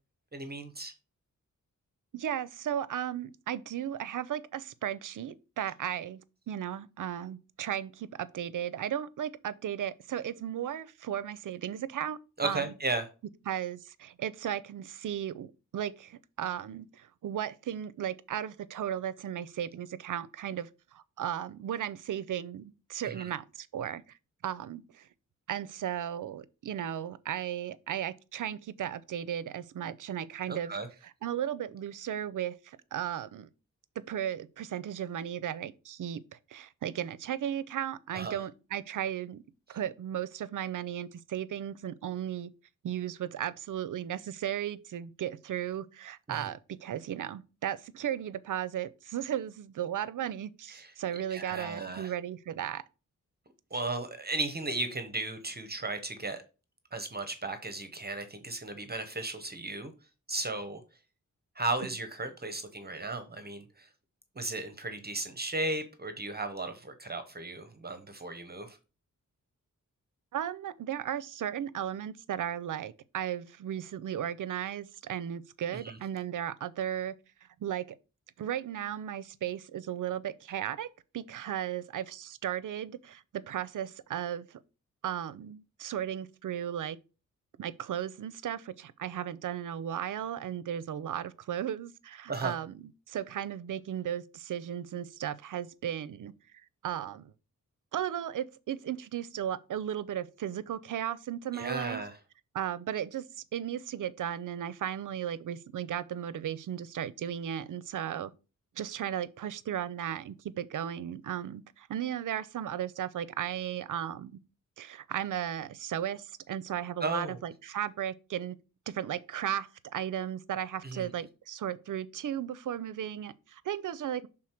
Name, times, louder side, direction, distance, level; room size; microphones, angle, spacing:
voice 1, 0.3-0.9 12.4-13.1 23.0-23.3 30.5-30.9 38.1-38.4 46.3-46.5 50.7-50.9 51.3-52.1 53.7-56.4 56.9-59.9 60.3-60.8 61.6-63.9 64.4-68.8 75.7-76.0 92.3-92.5 101.5-102.2 117.0-117.4 120.8-121.1, right 2 dB, 30° right, 0.8 m, -35 dB
voice 2, 2.1-12.2 12.4-12.7 13.5-24.2 24.4-25.1 25.5-30.7 31.2-33.5 34.1-36.2 36.5-39.4 39.7-42.5 42.8-52.8 70.3-77.1 77.6-77.9 78.4-80.9 81.1-84.6 85.0-87.0 87.6-96.3 96.8-97.3 97.9-102.0 102.5-103.3 103.5-108.3 108.8-114.4 114.8-118.6 118.9-124.3, right 10 dB, 70° right, 0.5 m, -35 dB
6.2 x 3.7 x 4.4 m
wide cardioid pair, 95°, 32 cm